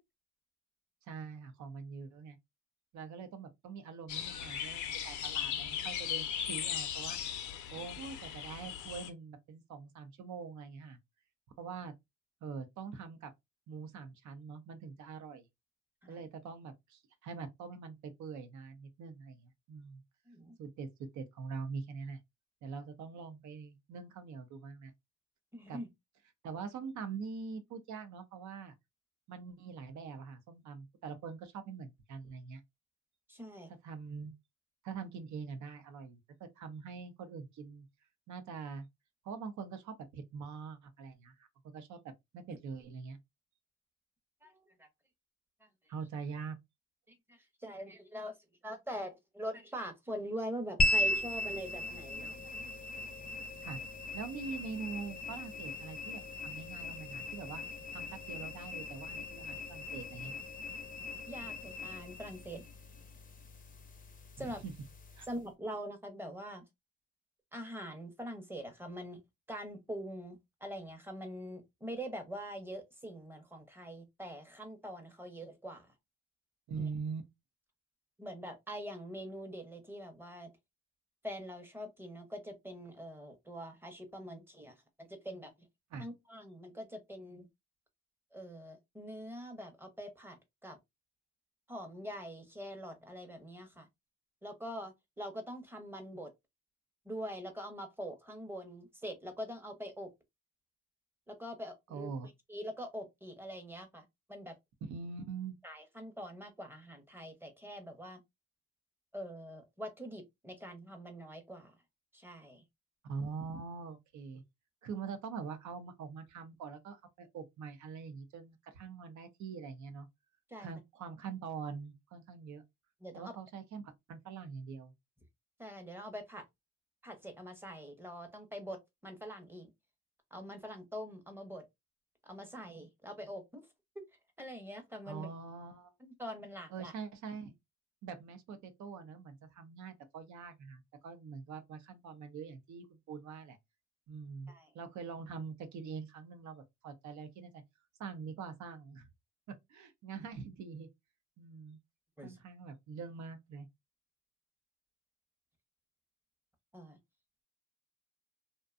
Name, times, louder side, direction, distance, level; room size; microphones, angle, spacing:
voice 1, 1.1-2.4 2.9-7.2 7.7-11.0 11.6-11.9 12.4-13.3 13.7-15.5 16.1-20.0 20.6-22.2 22.6-24.9 25.7-25.8 26.4-28.7 29.3-32.6 33.8-34.3 34.8-37.9 38.3-38.9 39.2-41.5 41.7-43.2 45.9-46.6 53.6-53.8 54.1-57.6 57.9-60.3 64.4-64.7 65.2-65.3 76.7-77.3 85.9-86.1 101.9-102.3 104.9-105.6 113.0-114.4 114.8-120.1 120.6-122.6 123.1-124.9 135.0-135.9 136.7-137.5 138.0-143.6 144.1-147.6 148.0-149.1 149.5-150.9 151.4-151.8 152.2-153.7, right 5 dB, 70° right, 0.6 m, -44 dB
sound 1, 4.1-9.1, left 9 dB, 75° left, 0.5 m, -37 dB
voice 2, 20.3-20.6 25.5-25.9 33.3-33.7 42.5-42.6 44.4-44.9 47.1-48.4 48.6-52.4 61.3-62.6 64.4-64.6 65.2-66.6 67.5-69.2 69.5-75.9 76.8-76.9 78.2-80.5 81.2-85.5 86.0-87.5 88.3-90.8 91.7-93.9 94.4-96.3 97.1-100.1 101.3-102.1 102.5-104.0 104.3-104.5 105.6-108.2 109.1-111.7 112.1-112.6 120.5-120.7 123.0-123.3 125.6-126.4 127.0-128.8 129.0-129.7 130.3-131.6 132.3-133.6 134.4-135.3 136.0-136.9 144.5-144.7 152.2-152.4 156.7-157.0, equal, 5° right, 0.7 m, -44 dB
sound 2, 50.8-65.4, left 2 dB, 30° left, 0.5 m, -38 dB
2.5 x 2.2 x 2.4 m
cardioid pair, 90°, 30 cm